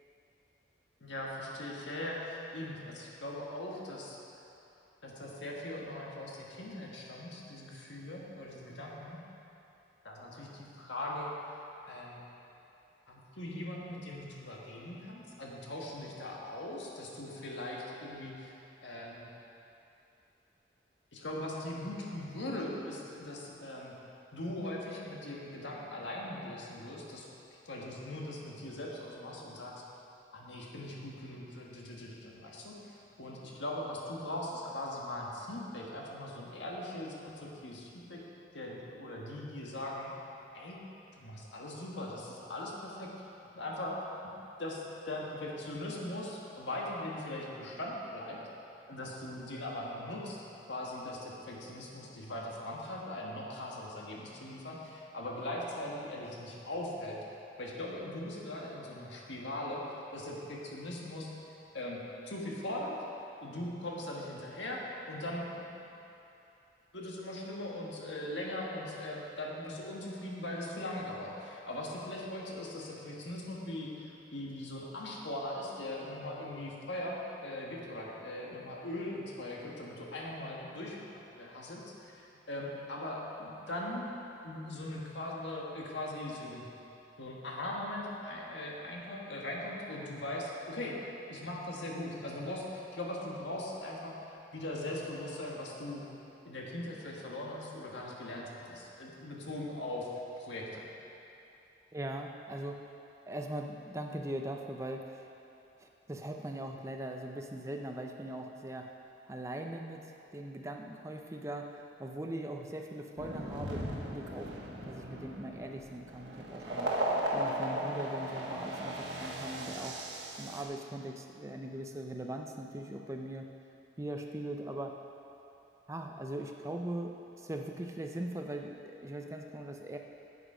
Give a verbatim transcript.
Ja, verstehe ich. Ja, ja. Eben, also ich glaube auch, dass, dass das sehr viel auch noch einfach aus der Kindheit stammt, diese Gefühle oder diese Gedanken. Da ist natürlich die Frage, ähm, hast du jemanden, mit dem du drüber reden kannst? Also tauschst du dich da aus, dass du vielleicht irgendwie, ähm, ich glaube, was dir gut tun würde, ist, dass ähm, du häufig mit den Gedanken alleine lösen wirst, dass, weil du nur das mit dir selbst ausmachst und sagst, ah nee, ich bin nicht gut genug für weißt du? Und ich glaube, was du brauchst, ist quasi mal ein Feedback, einfach mal so ein ehrliches, konstruktives Feedback, der, oder die dir sagen, ey, du machst alles super, das ist alles perfekt. Und einfach, dass der Perfektionismus weiterhin vielleicht Bestand bleibt und dass du den aber nutzt, quasi, dass der Perfektionismus dich weiter vorantreibt, ein noch krasseres Ergebnis zu liefern, aber gleichzeitig er dich nicht aufhält. Weil ich glaube, du bist gerade in so einer Spirale, dass der Perfektionismus ähm, zu viel fordert und du kommst da nicht hinterher und dann wird es immer schlimmer und äh, länger und äh, dann bist du unzufrieden, weil es zu lange dauert. Aber was du vielleicht wolltest, ist, dass der Perfektionismus wie, wie, wie so ein Ansporner ist, der nochmal irgendwie Feuer äh, gibt oder äh, nochmal Öl ins Feuer gibt, damit du einmal durchhasselst. Ähm, aber dann so eine quasi, quasi so, so ein Aha-Moment äh, äh, reinkommt und du weißt, okay, ich mache das sehr gut. Also du brauchst, ich glaube, was du brauchst, ist einfach wieder Selbstbewusstsein, was du in der Kindheit vielleicht verloren hast oder gar nicht gelernt hast, bezogen auf Projekte. Ja, also erstmal danke dir dafür, weil das hört man ja auch leider so ein bisschen seltener, weil ich bin ja auch sehr alleine mit den Gedanken häufiger, obwohl ich auch sehr viele Freunde habe im Hinblick auf, dass ich mit denen immer ehrlich sein kann. Ich habe auch einen kleinen Bruder, den ich auch alles anvertrauen kann, der auch im Arbeitskontext eine gewisse Relevanz natürlich auch bei mir widerspiegelt, aber ja, also ich glaube, es wäre wirklich vielleicht sinnvoll, weil ich weiß ganz genau, dass er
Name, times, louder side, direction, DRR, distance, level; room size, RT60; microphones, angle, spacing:
voice 1, 1.0-4.2 5.0-9.2 10.0-11.3 11.9-12.2 13.1-19.3 21.1-23.9 24.3-27.3 27.6-29.8 30.3-38.2 38.5-40.1 40.5-40.8 41.1-43.1 43.5-44.0 44.6-48.4 48.9-50.4 50.7-57.2 57.6-59.8 60.1-61.3 61.7-63.0 63.4-65.9 66.9-84.1 84.4-86.6 87.2-91.0 91.3-96.0 96.4-100.1 100.4-100.8, left 1 dB, 85° left, -2 dB, 1.6 m, -40 dB
voice 2, 101.9-102.8 103.3-105.3 105.8-108.9 109.3-114.5 114.9-116.9 117.3-123.5 124.0-124.9 125.9-130.0, right 1 dB, 15° right, 3 dB, 0.4 m, -40 dB
sound 1, 113.2-120.6, right 1 dB, 75° right, 1.4 m, -36 dB
9.9 x 8.3 x 5.0 m, 2.9 s
head